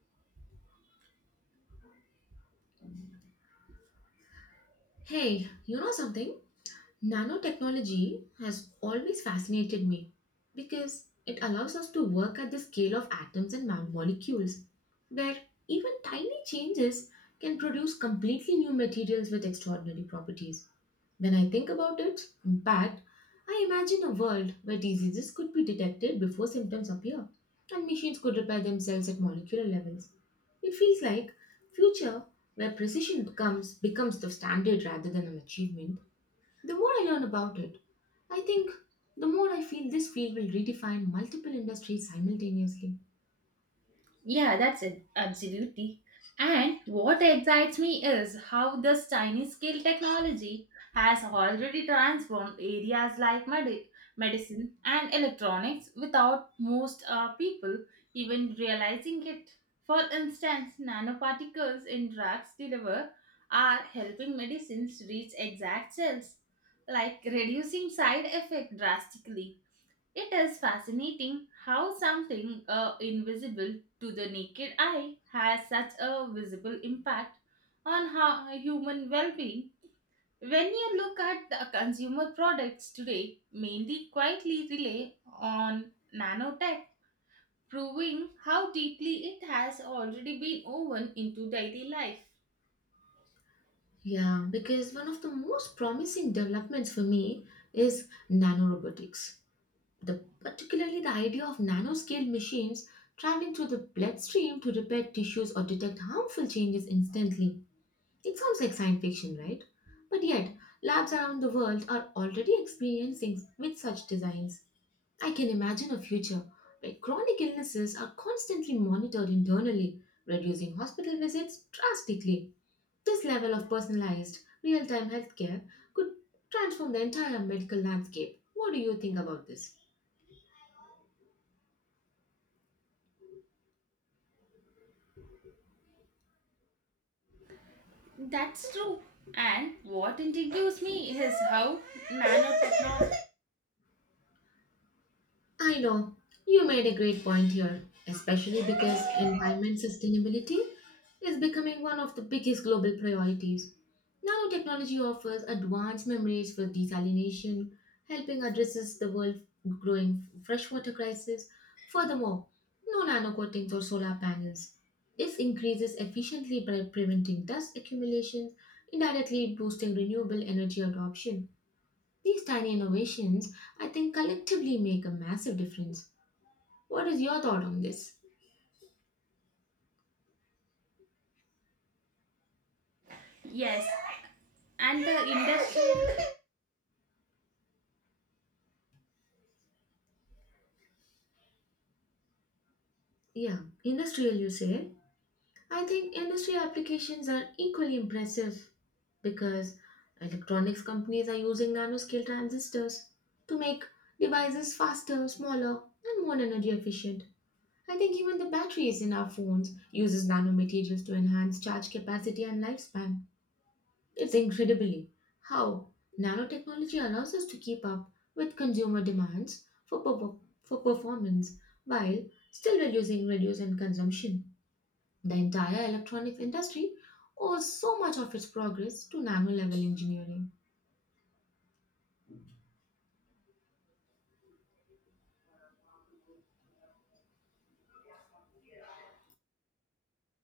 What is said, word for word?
Hey, you know something? Nanotechnology has always fascinated me because it allows us to work at the scale of atoms and mo- molecules, where even tiny changes can produce completely new materials with extraordinary properties. When I think about its impact, I imagine a world where diseases could be detected before symptoms appear and machines could repair themselves at molecular levels. It feels like future where precision becomes becomes the standard rather than an achievement. The more I learn about it, I think the more I feel this field will redefine multiple industries simultaneously. Yeah, that's it. Absolutely. And what excites me is how this tiny scale technology has already transformed areas like medi- medicine and electronics without most uh, people even realizing it. For instance, nanoparticles in drugs deliver are helping medicines reach exact cells, like reducing side effect drastically. It is fascinating how something uh, invisible to the naked eye has such a visible impact on how human well-being. When you look at the consumer products today, mainly quietly rely on nanotech, proving how deeply it has already been woven into daily life. Yeah, because one of the most promising developments for me is nanorobotics. The, particularly the idea of nanoscale machines traveling through the bloodstream to repair tissues or detect harmful changes instantly. It sounds like science fiction, right? But yet, labs around the world are already experiencing with such designs. I can imagine a future where chronic illnesses are constantly monitored internally, reducing hospital visits drastically. This level of personalized, real time healthcare could transform the entire medical landscape. What do you think about this? That's true. And what intrigues me is how nanotechnology I know you made a great point here, especially because environment sustainability is becoming one of the biggest global priorities. Nanotechnology offers advanced memories for desalination, helping address the world growing freshwater crisis. Furthermore, no nano coatings or solar panels. This increases efficiently by preventing dust accumulation, indirectly boosting renewable energy adoption. These tiny innovations, I think, collectively make a massive difference. What is your thought on this? Yes, and the industrial Yeah, industrial, you say? I think industry applications are equally impressive because electronics companies are using nanoscale transistors to make devices faster, smaller, and more energy efficient. I think even the batteries in our phones uses nanomaterials to enhance charge capacity and lifespan. It's incredibly how nanotechnology allows us to keep up with consumer demands for, per- for performance while still reducing reduce and consumption. The entire electronics industry owes so much of its progress to nano level engineering.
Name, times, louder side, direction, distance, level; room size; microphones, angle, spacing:
voice 1, 2.8-3.2 4.3-4.5 5.1-6.4 6.7-10.1 10.5-11.0 11.3-14.7 15.1-15.4 15.7-20.6 21.2-23.0 23.5-27.3 27.7-30.1 30.6-31.3 31.7-32.2 32.6-36.1 36.6-37.8 38.3-38.8 39.2-43.1 50.0-50.2 94.0-99.3 100.0-107.7 108.2-109.6 110.1-114.5 115.2-122.5 123.1-124.4 124.6-126.2 126.5-129.7 130.8-130.9 133.2-133.4 135.2-135.4 140.4-140.5 145.6-146.1 146.5-151.0 151.2-153.7 154.2-157.7 158.1-161.4 161.8-162.5 162.9-164.7 165.2-171.5 172.2-176.0 176.9-178.1 193.3-195.0 195.7-198.6 199.2-199.8 200.2-203.0 203.5-203.9 204.2-207.3 207.9-213.3 214.2-215.1 215.4-218.1 218.4-219.6 219.9-220.4 220.7-221.6 221.9-222.3 222.6-224.5 225.2-230.6 232.3-232.6 235.9-236.0 237.9-238.2 238.7-239.1, left 3 dB, 40° left, 0.7 m, -31 dB
voice 2, 44.2-45.9 46.4-57.8 58.1-59.4 59.9-63.1 63.5-66.3 66.9-69.5 70.2-77.3 77.9-79.7 80.4-86.8 87.7-92.2 138.2-139.1 139.3-143.2 148.1-148.2 148.6-149.6 183.1-184.2 184.8-186.3, right 3 dB, 40° right, 0.7 m, -31 dB
3.2 x 2.3 x 3.7 m
head